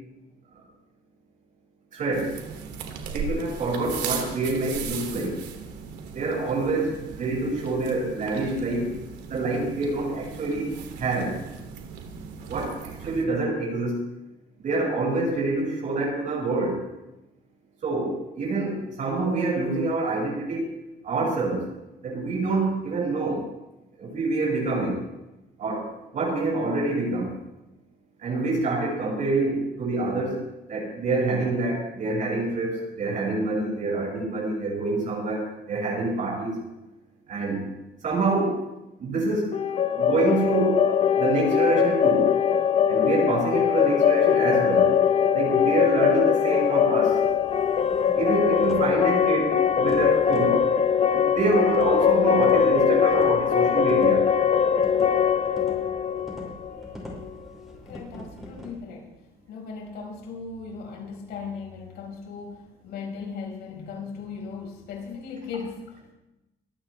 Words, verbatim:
thread. Equipment forward, what create light looks like. They are always ready to show their lavish light, the light they don't actually have. What actually doesn't exist, they are always ready to show that to the world. So even somehow we are losing our identity ourselves, that we don't even know who we are becoming or what we have already become. And we started comparing to the others that they are having that, they are having trips, they are having money, they are earning money, they are going somewhere, they are having parties, and somehow this is going through the next generation too, and we are passing it to the next generation as well. Like they are learning the same from us. Even if you find a kid with their phone, they would also know what is Instagram or what is social media. Correct, absolutely correct. You know, when it comes to you know understanding, when it comes to mental health, when it comes to you know specifically kids,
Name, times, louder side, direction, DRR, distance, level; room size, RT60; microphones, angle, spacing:
voice 1, 1.9-2.3 3.1-5.4 6.1-8.9 9.3-10.7 11.0-11.4 12.5-14.0 14.6-16.8 17.8-20.6 21.0-21.7 22.0-23.4 24.0-25.0 25.6-27.3 28.2-30.4 30.7-36.6 37.3-37.6 38.0-38.6 39.0-39.5 39.9-42.3 42.9-44.9 45.3-47.2 48.1-50.6 51.1-54.3, right 3 dB, 50° right, -2 dB, 5.9 m, -26 dB
sound 1, 2.1-13.2, right 5 dB, 80° right, 2.7 m, -37 dB
sound 2, 39.5-57.3, left 8 dB, 35° left, 0.8 m, -21 dB
sound 3, 47.1-58.7, equal, ahead, 7.4 m, -44 dB
voice 2, 57.9-59.2 59.5-66.1, left 5 dB, 80° left, 0 dB, 4.8 m, -37 dB
24.0 x 14.0 x 3.3 m, 0.96 s
cardioid pair, 110°, 17 cm